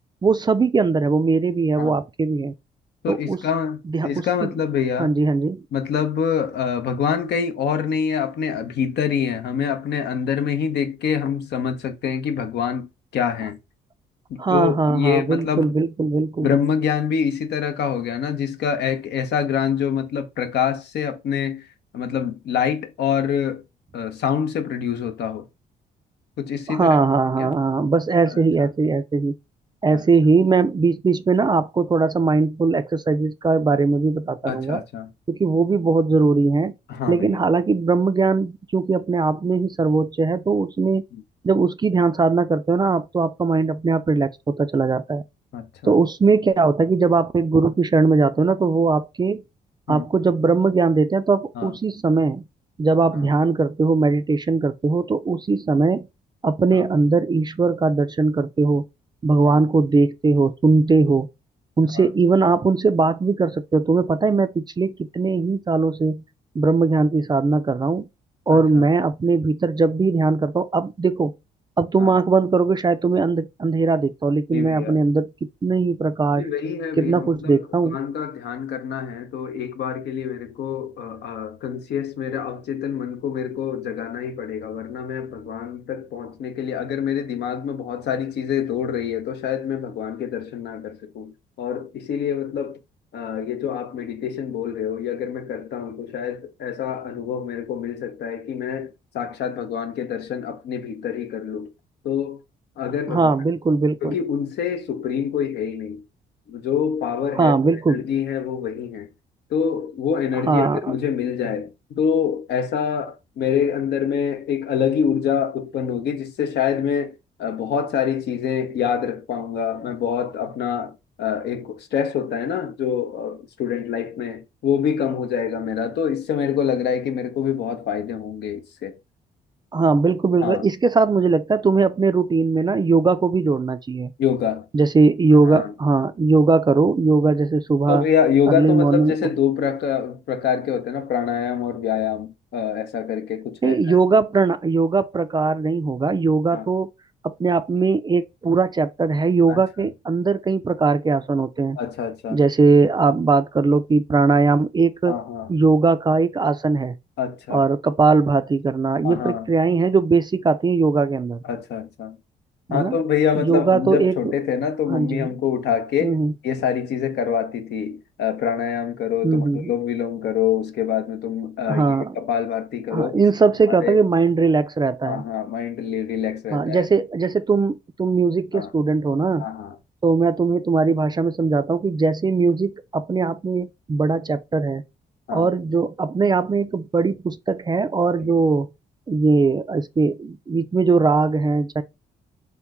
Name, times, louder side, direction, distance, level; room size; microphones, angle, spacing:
voice 1, 0.2-2.5 3.1-3.4 3.9-4.5 5.0-5.6 14.4-16.5 26.7-29.3 29.8-34.8 35.3-36.7 37.1-41.0 41.4-45.2 45.8-49.4 49.9-52.4 52.8-56.1 56.4-58.8 59.2-61.3 61.8-66.2 66.6-68.1 68.5-71.3 71.8-75.3 75.6-76.4 77.0-78.0 103.1-104.2 107.4-108.0 110.5-110.9 129.7-134.1 134.7-138.0 138.5-139.3 143.6-146.9 147.2-151.8 152.3-155.2 155.5-156.9 157.5-161.4 162.7-163.0 163.3-164.2 164.9-165.3 166.0-166.3 169.2-169.7 171.7-172.1 172.9-175.2 176.5-179.5 180.0-184.8 185.3-188.7 189.1-191.8, right 4 dB, 25° right, 0.3 m, -19 dB
voice 2, 3.0-5.1 5.7-13.6 14.3-15.7 16.4-21.7 21.9-23.6 23.9-25.5 26.4-27.0 27.4-27.5 28.3-28.7 29.9-30.0 34.4-35.1 36.9-37.4 45.5-45.9 49.9-50.1 51.6-51.7 56.7-56.8 59.4-59.6 61.9-62.1 68.5-68.8 72.0-72.1 74.5-75.0 76.4-91.3 91.6-92.8 93.1-101.7 102.0-102.4 102.8-103.3 104.0-106.0 106.5-109.1 109.5-129.0 130.4-130.6 134.2-134.7 135.4-135.7 137.9-144.0 146.5-146.6 149.5-149.9 151.8-152.4 155.0-155.5 157.2-157.6 159.0-159.5 161.4-162.2 162.7-166.2 166.4-173.2 173.7-174.0 175.0-176.9 178.5-178.7 179.4-179.8 185.3-185.5 188.2-188.3, left 8 dB, 70° left, 0.6 m, -25 dB
3.0 x 2.2 x 3.4 m
supercardioid pair, 60°, 18 cm